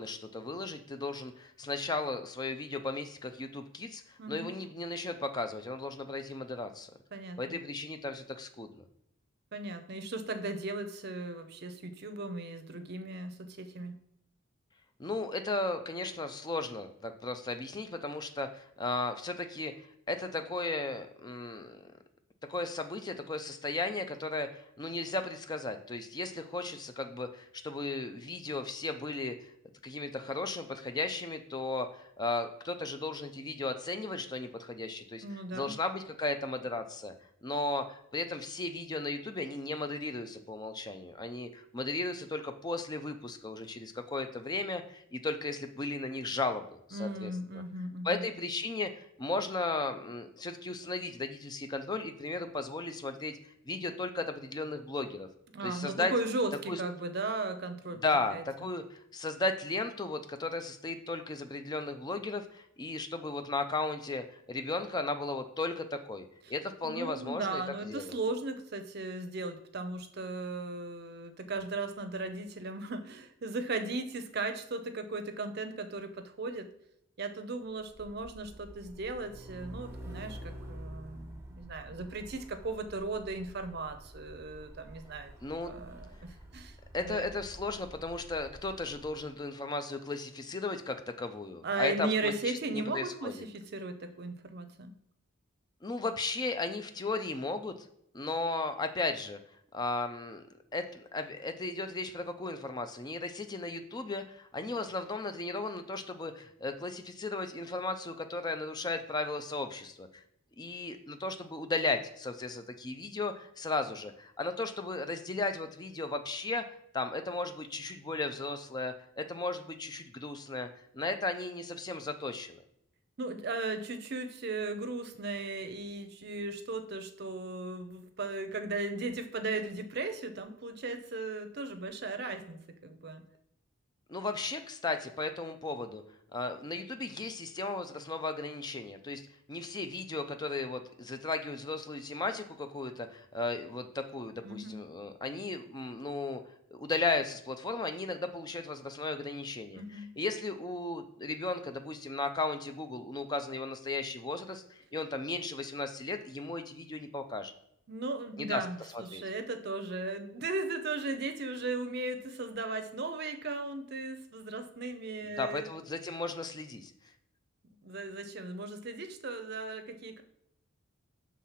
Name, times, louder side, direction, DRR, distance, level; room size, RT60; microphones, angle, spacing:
voice 1, 0.0-6.9 7.4-8.7 15.0-21.8 22.5-29.5 29.8-35.2 35.5-37.1 37.4-47.6 48.0-55.3 55.6-56.1 56.7-56.8 57.9-67.6 67.9-68.2 85.4-85.7 86.9-93.3 95.8-97.8 98.1-99.4 99.7-100.4 100.7-110.2 110.6-116.6 116.9-120.7 120.9-122.6 134.1-136.0 136.3-139.2 139.5-146.4 146.7-157.5 158.4-158.6 158.9-159.2 165.3-166.9, left 3 dB, 20° left, 8 dB, 0.4 m, -35 dB
voice 2, 4.2-4.5 7.1-7.6 9.5-13.9 35.2-35.7 46.9-48.2 55.5-58.0 58.3-58.4 66.8-76.7 77.2-85.3 85.6-87.3 91.6-94.9 123.2-133.2 144.4-144.8 149.7-150.1 157.9-165.7 167.8-170.2, right 2 dB, 50° right, 8 dB, 0.6 m, -37 dB
Truck, 77.8-89.2, right 1 dB, 15° right, 0.7 m, -48 dB
5.8 x 3.6 x 5.7 m, 0.76 s
head